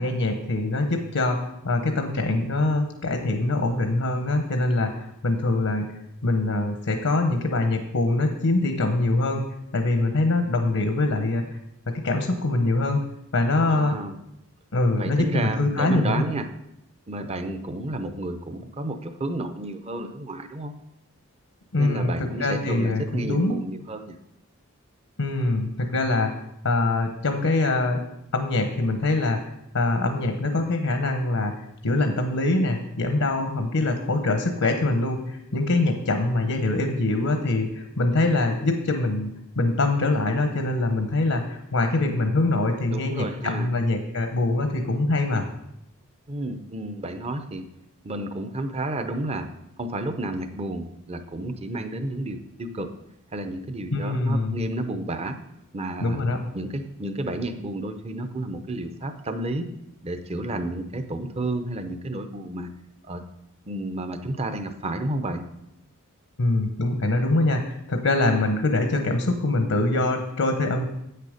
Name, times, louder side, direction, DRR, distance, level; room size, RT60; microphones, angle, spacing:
voice 1, 0.0-1.4 1.6-5.8 6.2-9.4 9.7-11.4 12.0-13.0 13.3-14.0 14.7-16.2 21.7-23.6 25.2-28.0 28.3-29.4 29.7-31.5 31.8-39.3 39.6-45.5 53.9-54.7 56.0-56.4 66.4-70.9, left 2 dB, 75° left, 5 dB, 0.9 m, -24 dB
voice 2, 13.7-14.2 15.0-16.5 17.1-20.7 21.7-24.2 42.9-43.7 46.3-47.7 48.0-49.5 49.8-52.9 53.3-55.4 55.7-56.2 56.5-59.7 60.0-62.7 63.0-63.2 63.7-65.4, right 1 dB, 30° right, 8 dB, 0.6 m, -31 dB
8.7 x 6.7 x 5.0 m, 0.82 s
head